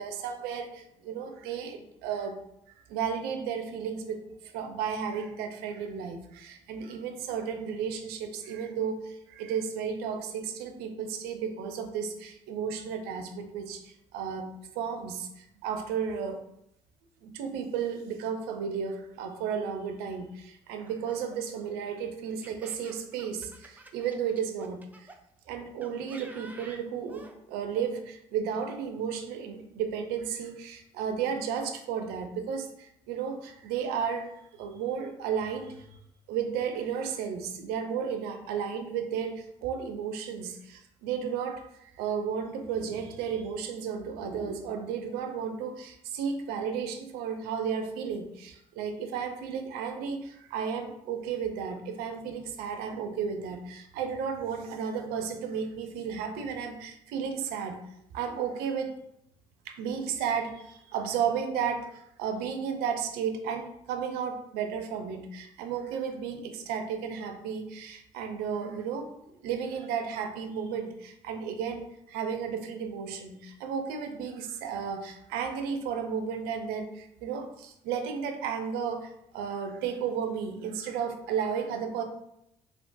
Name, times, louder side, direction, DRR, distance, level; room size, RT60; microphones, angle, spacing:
voice 1, 0.0-2.4 2.9-4.2 4.5-14.5 14.8-16.4 17.2-25.1 25.5-34.3 34.6-35.9 36.3-57.8 58.1-59.0 59.7-69.1 69.4-82.0, right 7 dB, 70° right, 6 dB, 0.5 m, -33 dB
Laughter, 20.8-25.2 25.8-27.4, right 2 dB, 10° right, 0.5 m, -51 dB
3.5 x 2.4 x 2.6 m, 0.78 s
hypercardioid pair, 50°, 17 cm